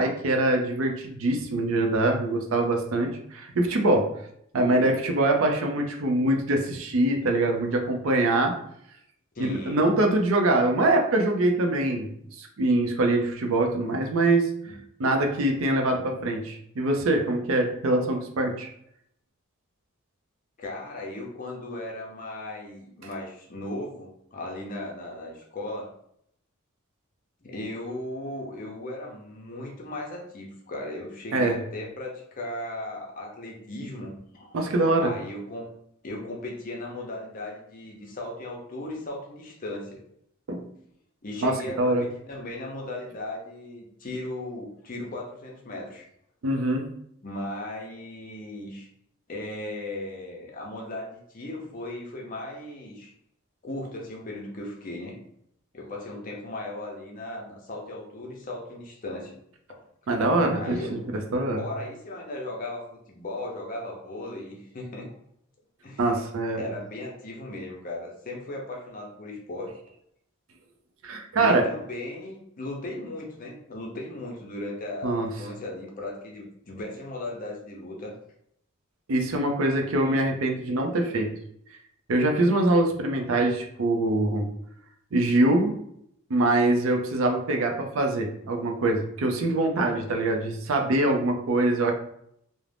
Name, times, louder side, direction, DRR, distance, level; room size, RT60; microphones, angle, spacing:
voice 1, 0.0-4.1 4.5-8.5 9.4-12.1 12.4-14.5 15.0-18.7 31.3-31.6 34.5-35.1 40.5-40.7 41.4-42.1 46.4-46.9 60.1-61.6 66.0-66.6 71.0-71.7 75.0-75.3 79.1-81.3 82.1-84.5 85.1-85.7 86.3-91.9, right 2 dB, 65° right, 3 dB, 0.5 m, -24 dB
voice 2, 9.3-9.9 14.7-14.8 20.6-25.9 27.4-34.6 34.9-35.7 36.0-40.0 41.2-46.1 47.2-48.9 49.3-53.1 53.6-55.2 55.7-59.4 59.7-59.8 60.5-61.2 61.6-65.1 65.8-66.2 66.6-69.8 71.4-78.1, left 1 dB, 40° left, -1 dB, 0.5 m, -37 dB
2.5 x 2.0 x 3.2 m, 0.72 s
head